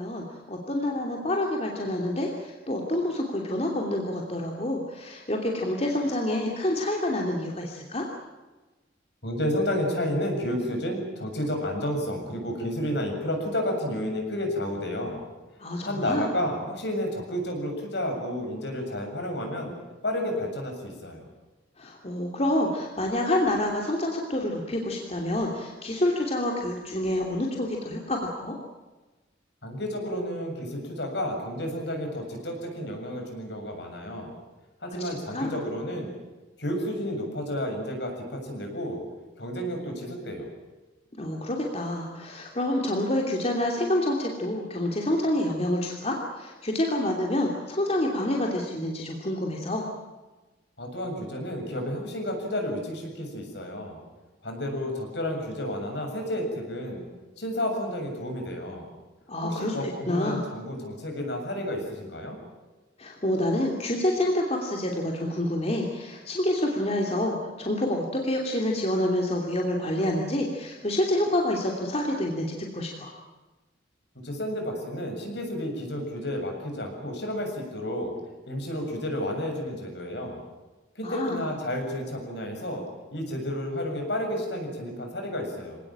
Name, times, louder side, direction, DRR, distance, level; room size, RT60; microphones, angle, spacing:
voice 1, 0.0-8.0 15.6-16.3 21.8-28.6 35.0-35.5 41.1-49.8 59.3-60.4 63.0-73.1 81.0-81.4, left 1 dB, 35° left, 0 dB, 2.9 m, -28 dB
voice 2, 9.2-15.2 15.8-19.7 20.0-21.2 29.6-34.3 34.8-36.1 36.6-39.0 39.4-40.5 50.8-54.0 54.4-57.0 57.4-58.9 59.4-62.4 74.2-78.1 78.5-80.4 81.0-82.8 83.1-85.8, left 1 dB, 65° left, 3 dB, 7.3 m, -31 dB
26.0 x 18.5 x 8.9 m, 1.2 s
head